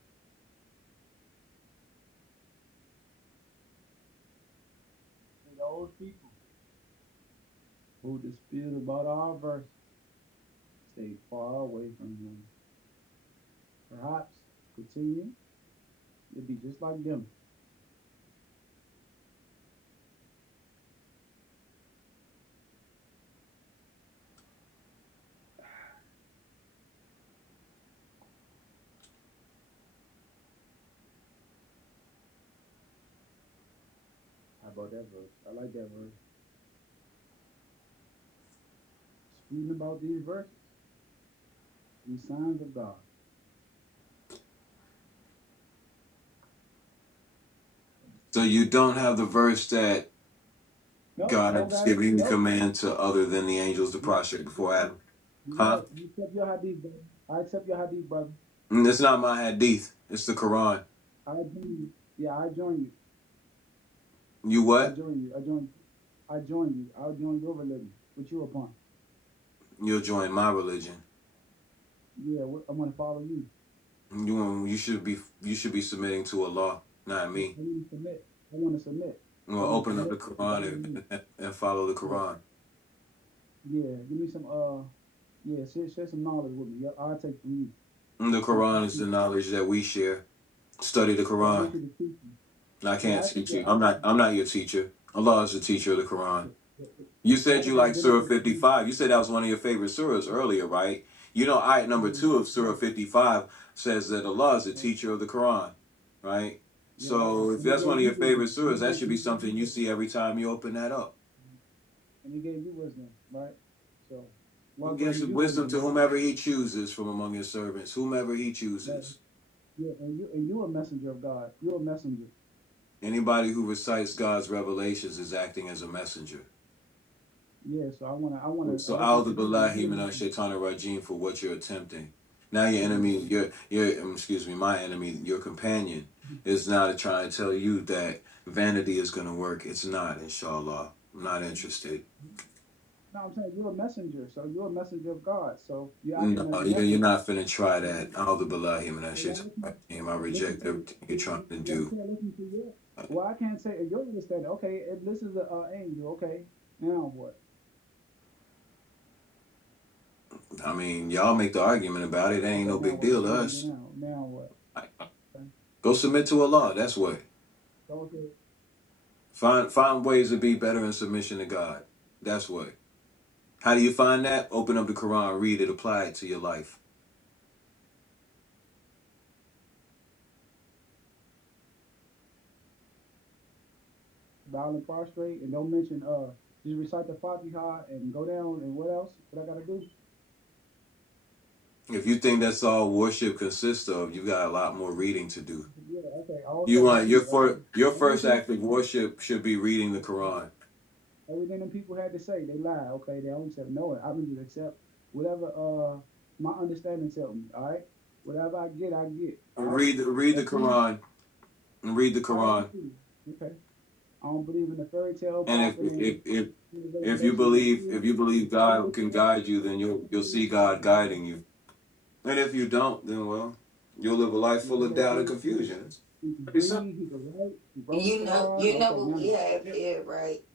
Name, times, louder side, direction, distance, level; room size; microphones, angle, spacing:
voice 1, 5.5-6.1 8.0-9.6 11.0-12.4 13.9-14.2 15.0-15.3 16.3-17.2 25.6-26.0 34.6-36.1 39.5-40.4 42.1-43.0 48.0-48.1 51.2-52.3 54.0-54.2 54.6-54.9 55.4-58.4 61.3-61.9 62.2-62.9 64.8-65.7 66.3-67.9 68.2-68.7 72.2-73.4 77.3-78.2 78.5-79.1 79.6-80.1 80.4-81.0 82.0-82.2 83.6-84.9 85.4-87.7 88.5-89.0 91.4-92.3 93.0-93.8 96.4-96.5 96.8-96.9 97.5-98.6 100.3-100.4 102.0-102.7 104.7-104.9 107.0-109.7 111.4-111.6 112.2-113.6 114.1-114.3 114.8-115.9 118.8-119.1 119.8-122.3 127.6-130.2 132.8-133.3 136.2-136.4 141.5-141.7 142.2-142.4 143.1-147.0 147.8-148.1 149.1-149.8 150.3-152.7 153.1-156.5 156.8-157.3 162.7-164.5 165.3-165.5 167.9-168.3 184.5-186.3 186.6-189.1 189.3-189.9 195.8-197.4 197.9-198.4 198.7-198.8 200.0-200.4 201.3-204.7 205.1-206.0 206.4-207.8 208.2-209.8 210.3-210.8 212.3-212.9 213.3-213.6 214.2-216.1 216.7-218.0 218.4-219.3 219.9-221.1 224.6-225.7 226.2-229.3, right 1 dB, 35° right, 0.5 m, -34 dB
voice 2, 48.3-50.0 51.2-54.9 55.6-55.8 58.7-60.8 64.4-64.9 69.8-71.0 74.1-76.8 77.1-77.5 79.5-80.8 81.4-82.4 88.2-90.2 90.8-91.7 92.8-94.9 95.1-96.5 97.2-105.7 106.2-106.5 107.0-111.1 114.8-119.1 123.0-126.4 128.7-132.1 132.5-136.0 136.4-138.2 138.5-142.0 146.2-149.4 149.9-150.8 151.1-151.9 160.5-163.6 165.8-167.2 169.4-171.8 172.2-172.7 173.6-176.7 191.9-195.7 196.7-200.5 209.6-211.0 211.8-212.7 215.5-216.4 217.0-221.4 222.2-223.5 224.0-225.9 226.5-226.8, left 1 dB, 15° left, 0.5 m, -26 dB
voice 3, 227.9-230.4, right 2 dB, 60° right, 1.0 m, -28 dB
2.5 x 2.2 x 2.3 m
head